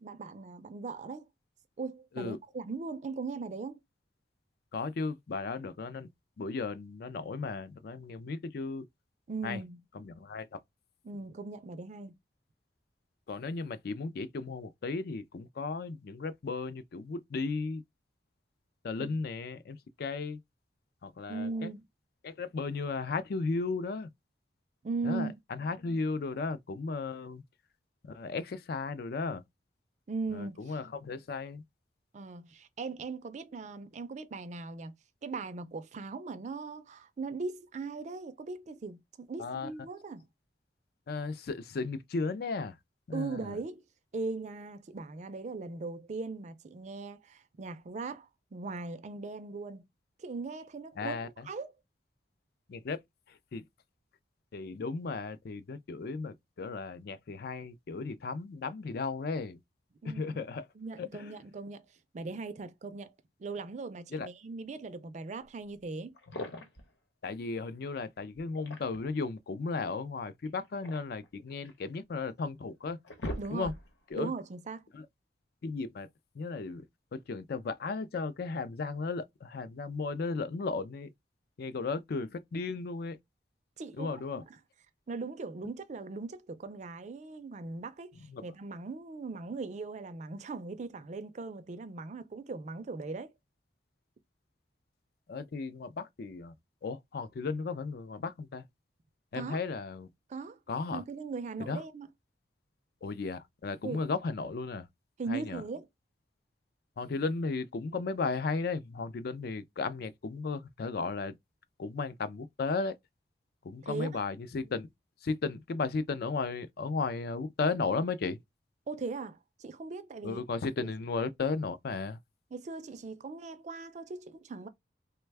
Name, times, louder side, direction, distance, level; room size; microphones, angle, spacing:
voice 1, 0.0-1.2 1.8-3.8 9.3-9.8 11.0-12.1 19.0-19.2 21.3-21.8 24.8-25.3 30.1-30.8 32.1-34.9 35.2-40.2 43.1-43.8 44.1-49.8 50.2-51.7 60.0-60.4 60.8-61.9 62.1-63.1 63.4-66.1 73.4-73.7 74.2-74.8 83.8-84.6 85.1-93.3 99.3-99.6 100.3-100.6 100.9-102.1 103.8-104.0 105.2-105.9 113.8-114.1 118.9-120.4 120.8-120.9 122.5-124.7, right 4 dB, 40° right, 0.4 m, -39 dB
voice 2, 4.7-6.1 6.4-8.8 9.4-9.6 9.9-10.6 13.3-17.8 18.8-20.4 21.0-21.7 22.2-24.1 25.0-27.4 28.1-29.4 30.3-31.6 39.4-39.7 41.1-42.8 43.1-43.5 51.0-51.5 52.7-53.0 53.5-53.6 54.5-59.6 60.0-60.7 61.0-61.3 64.1-64.3 67.2-73.0 73.5-73.7 74.1-74.3 74.9-75.1 75.6-76.1 76.4-76.8 77.1-81.1 81.6-83.2 84.0-84.4 88.3-88.4 95.3-96.5 96.8-98.6 99.3-100.1 100.7-101.0 101.7-101.8 103.0-104.9 105.3-105.6 107.0-111.3 111.8-113.0 113.6-114.9 115.2-118.4 120.2-122.2, left 4 dB, 55° left, 0.4 m, -35 dB
sound 1, 65.7-65.8 66.1-66.9 68.3-69.2 70.4-71.8 72.4-72.5 72.9-74.0, left 1 dB, 75° left, 1.0 m, -41 dB
3.3 x 2.2 x 3.2 m
head